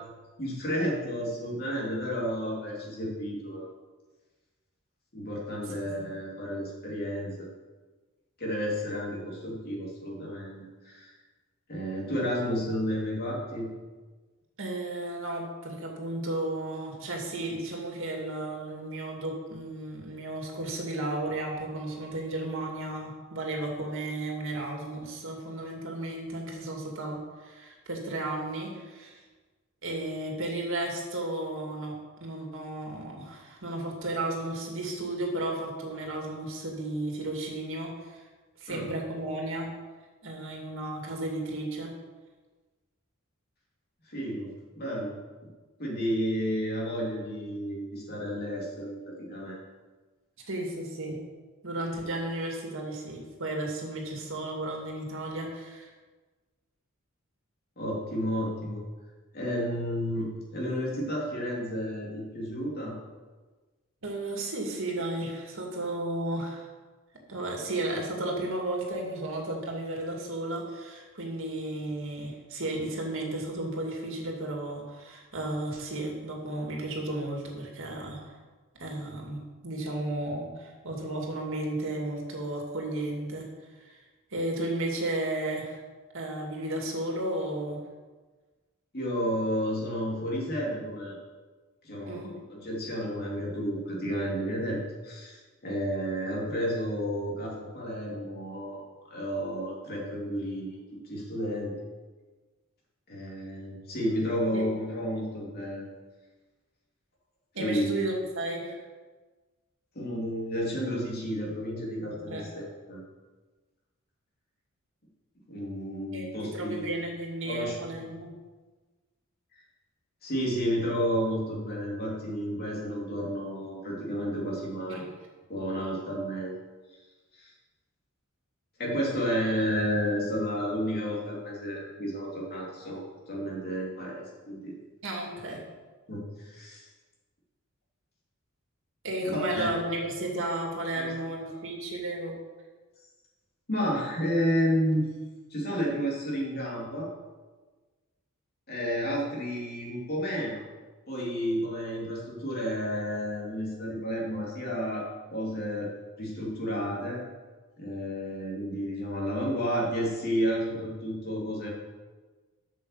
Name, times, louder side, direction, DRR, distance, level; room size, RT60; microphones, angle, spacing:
voice 1, 0.4-3.7 5.1-7.5 8.4-11.1 11.7-13.7 38.7-38.9 44.1-44.5 44.7-45.1 45.8-49.6 57.8-58.8 59.3-62.9 88.9-91.2 91.8-100.8 101.0-101.7 103.1-105.9 107.6-107.9 109.9-113.0 115.5-116.9 117.4-117.9 120.2-125.1 125.5-126.6 127.3-127.5 128.8-134.7 136.1-136.9 139.3-139.7 141.0-141.1 143.7-145.1 145.5-147.1 148.7-150.6 151.1-155.0 155.3-155.9 156.2-157.2 157.8-161.7, equal, 45° left, -3 dB, 2.9 m, -31 dB
voice 2, 14.6-29.2 29.8-31.9 32.2-38.2 38.6-39.7 40.2-41.9 50.5-51.2 51.6-55.9 64.0-66.7 67.3-78.3 78.8-83.5 83.8-84.0 84.3-85.8 86.1-87.8 92.1-92.3 104.5-104.7 107.5-108.8 112.3-112.5 116.1-118.3 124.9-125.0 135.0-135.6 139.0-142.4, right 1 dB, 60° right, 0 dB, 2.3 m, -33 dB
8.2 x 6.6 x 7.2 m, 1.3 s
head